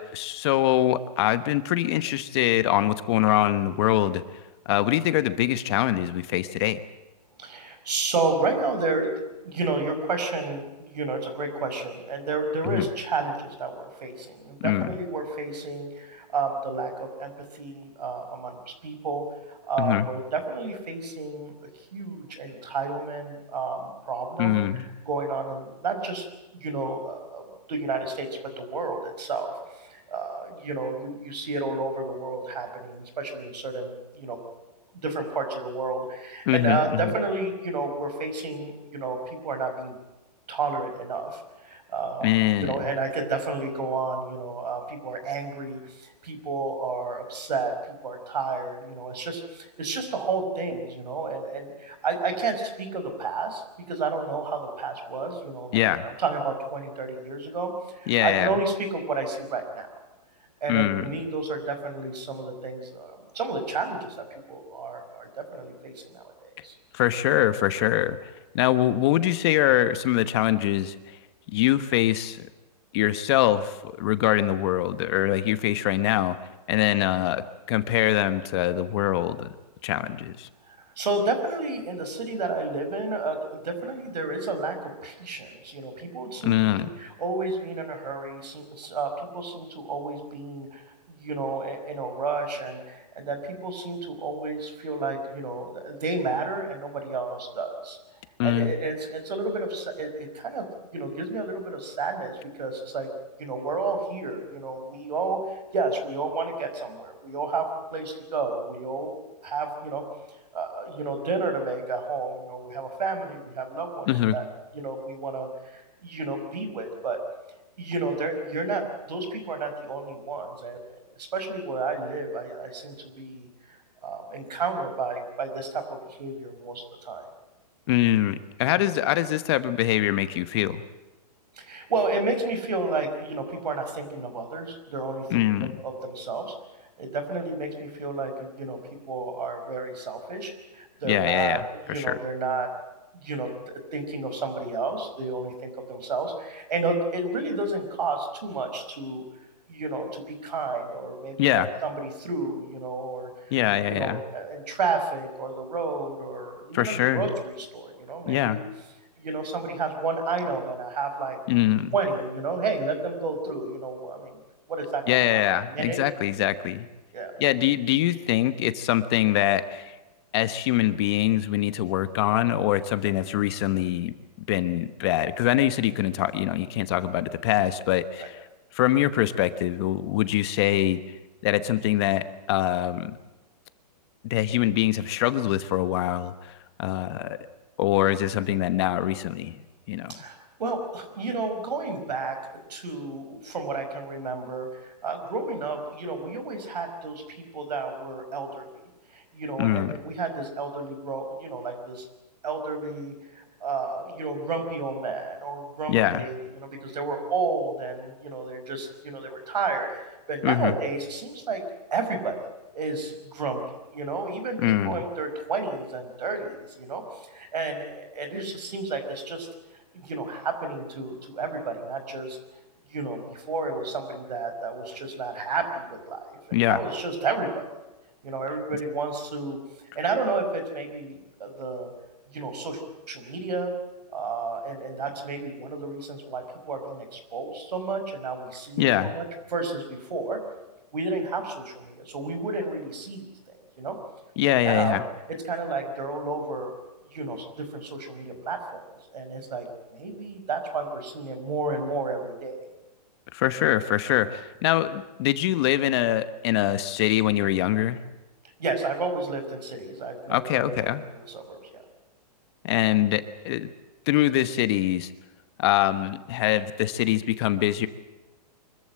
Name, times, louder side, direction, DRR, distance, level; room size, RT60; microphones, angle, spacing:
voice 1, 0.2-4.2 4.7-6.8 12.7-12.8 14.6-14.9 19.8-20.1 24.4-24.9 36.5-37.1 42.2-42.7 55.7-56.1 58.1-58.5 60.7-61.1 66.9-71.2 71.5-72.4 72.9-76.4 76.7-79.5 79.8-80.5 86.4-86.9 98.4-98.7 114.1-114.4 127.9-130.8 135.3-135.7 141.1-141.6 141.9-142.2 151.4-151.7 153.5-154.2 156.7-157.3 158.3-158.6 161.5-161.9 165.1-166.9 167.4-169.9 170.3-174.1 174.5-178.4 178.7-181.0 181.4-183.1 184.3-187.4 187.8-189.6 189.9-190.1 199.6-199.9 205.9-206.2 210.4-210.7 214.6-215.0 226.5-226.8 238.8-239.1 244.4-245.0 253.3-258.0 260.3-261.0 262.6-263.7 264.1-265.1 265.6-267.9, left 14 dB, 40° left, 13 dB, 1.1 m, -23 dB
voice 2, 7.4-26.2 26.6-27.4 27.7-34.4 35.0-39.9 40.5-47.7 48.0-59.9 60.6-64.2 64.5-66.2 66.6-66.8 80.7-98.0 98.4-100.6 100.9-103.1 103.4-109.1 109.4-110.0 110.5-114.5 114.7-117.2 117.8-120.8 121.2-123.8 124.0-127.3 131.6-136.5 137.0-138.8 139.1-142.7 143.1-149.2 149.7-153.5 153.9-158.6 159.2-161.4 161.9-164.4 164.7-165.0 165.3-166.3 167.1-167.3 178.2-178.3 190.1-192.4 192.7-198.8 199.1-202.1 202.4-211.6 211.9-212.4 212.7-219.5 219.9-222.4 222.9-227.7 228.2-229.6 230.0-231.9 232.3-232.8 233.1-233.7 234.1-239.2 239.5-240.4 240.9-243.3 243.8-244.0 244.5-245.0 245.4-246.7 247.1-248.8 249.1-249.7 249.9-252.7 258.6-261.8, right 3 dB, 80° right, 7 dB, 5.3 m, -31 dB
24.5 x 14.5 x 9.0 m, 1.1 s
hypercardioid pair, 150°, 21 cm